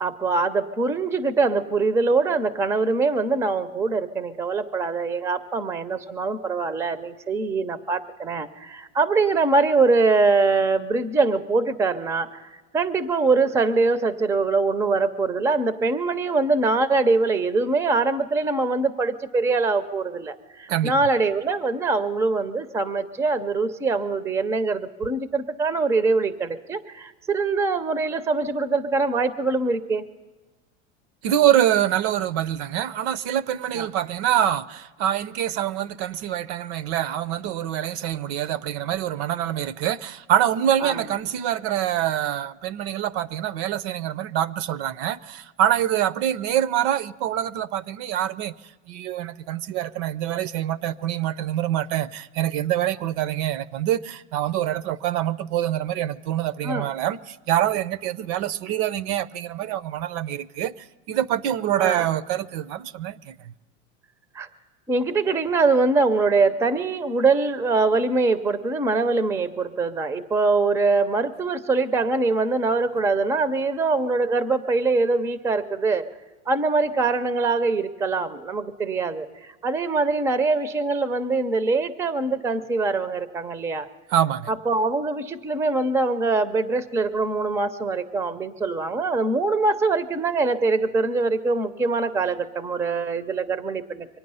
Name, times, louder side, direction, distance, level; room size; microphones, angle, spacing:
voice 1, 0.0-30.0 33.8-33.9 40.8-41.0 56.6-56.9 61.8-62.1 64.3-64.5 64.9-76.1 76.5-83.9 84.5-94.1, right 3 dB, 10° right, 0.5 m, -23 dB
voice 2, 20.7-21.0 31.2-48.5 48.9-63.5 84.1-84.5, right 11 dB, 60° right, 0.6 m, -25 dB
24.5 x 9.2 x 5.5 m
supercardioid pair, 135°, 36 cm